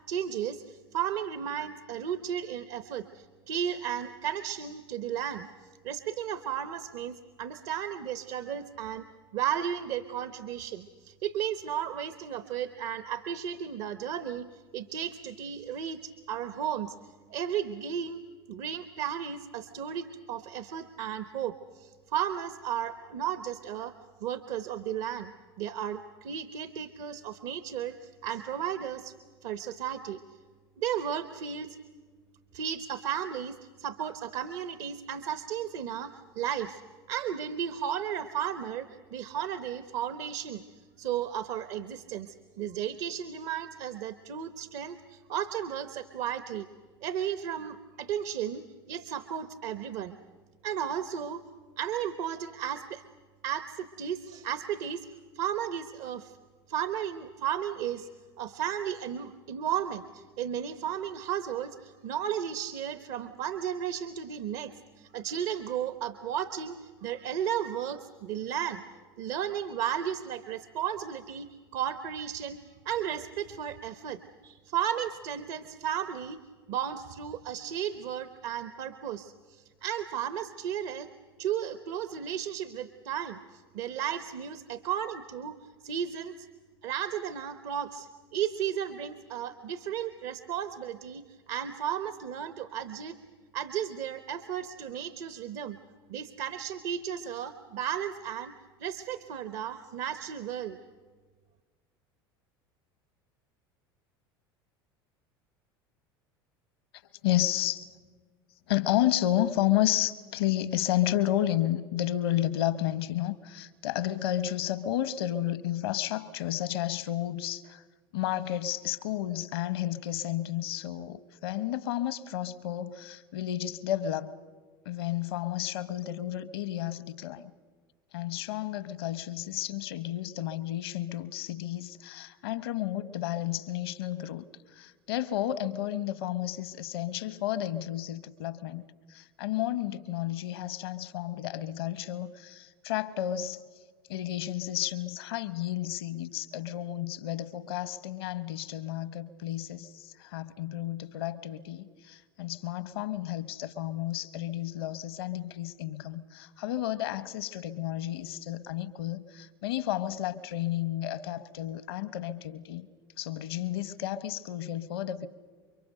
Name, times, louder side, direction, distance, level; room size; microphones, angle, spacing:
voice 1, 0.1-5.5 5.8-9.1 9.3-14.5 14.7-16.9 17.3-18.2 18.5-23.9 24.2-25.3 25.6-29.1 29.4-30.2 30.8-31.8 32.5-36.8 37.1-40.6 41.0-46.7 47.0-50.2 50.6-51.4 51.8-53.0 53.4-55.1 55.3-56.4 56.7-58.1 58.4-68.8 69.2-72.6 72.8-76.4 76.7-81.1 81.4-85.6 85.8-86.5 86.8-93.1 93.5-95.8 96.1-98.5 98.8-100.8, right 9 dB, 60° right, 1.0 m, -34 dB
voice 2, 107.2-107.9 108.7-117.8 118.1-124.4 124.8-127.5 128.1-134.5 134.7-138.8 139.1-143.6 144.1-162.9 163.2-165.3, left 13 dB, 75° left, 1.1 m, -32 dB
29.0 x 23.5 x 6.6 m
hypercardioid pair, 80°, 13 cm